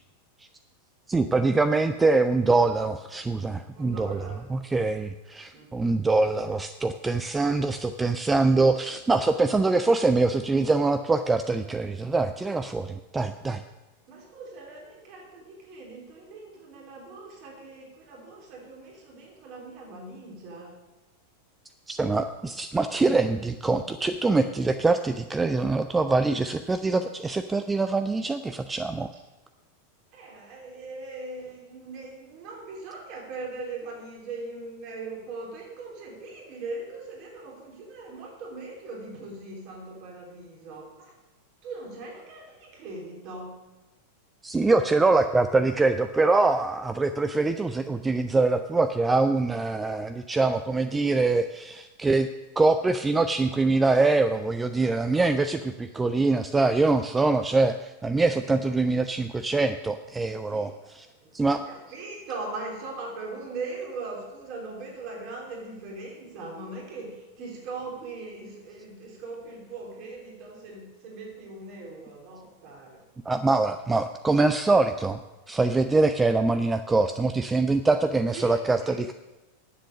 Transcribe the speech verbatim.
Sì, praticamente un dollaro, scusa, un dollaro, ok, un dollaro, sto pensando, sto pensando, no, sto pensando che forse è meglio se utilizziamo la tua carta di credito, dai, tirala fuori, dai, dai. Ma scusa, la mia carta di credito è dentro nella borsa che, quella borsa che ho messo dentro la mia valigia. Cioè, Ma, ma ti rendi conto? Cioè, tu metti le carte di credito nella tua valigia e se perdi la, e se perdi la valigia, che facciamo? Eh, eh, non bisogna perdere le valigie in un aeroporto, è inconcepibile, le cose devono funzionare molto meglio di così, Santo Paradiso. Ma tu non c'hai le carte di credito? Sì, io ce l'ho la carta di credito, però avrei preferito us- utilizzare la tua che ha un, eh, diciamo, come dire, che copre fino a cinquemila euro, voglio dire, la mia invece è più piccolina, sai, io non sono, cioè, la mia è soltanto duemilacinquecento euro. Sì, Ho ma capito, ma insomma per un euro, scusa, non vedo la grande differenza. Non è che ti scopri, s- scopri il tuo credito se, se metti un euro, no? Dai. Ah, Maura, Maura, come al solito, fai vedere che hai la manina corta. Mo ti sei inventata che hai messo la carta di...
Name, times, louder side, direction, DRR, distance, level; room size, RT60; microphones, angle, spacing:
voice 1, 1.1-13.6 21.9-29.1 44.4-52.3 52.6-60.7 61.0-61.1 61.3-61.6 73.3-75.2 75.5-79.1, right 3 dB, 10° right, 10 dB, 0.4 m, -24 dB
voice 2, 3.7-4.5 4.8-5.0 5.5-5.7 14.1-20.8 29.1-29.2 30.1-41.1 41.6-43.6 60.5-60.9 61.2-73.0 78.3-79.1, right 3 dB, 40° right, -1 dB, 3.4 m, -40 dB
10.0 x 7.6 x 6.6 m, 1.1 s
figure-of-eight pair, 90°, 0 cm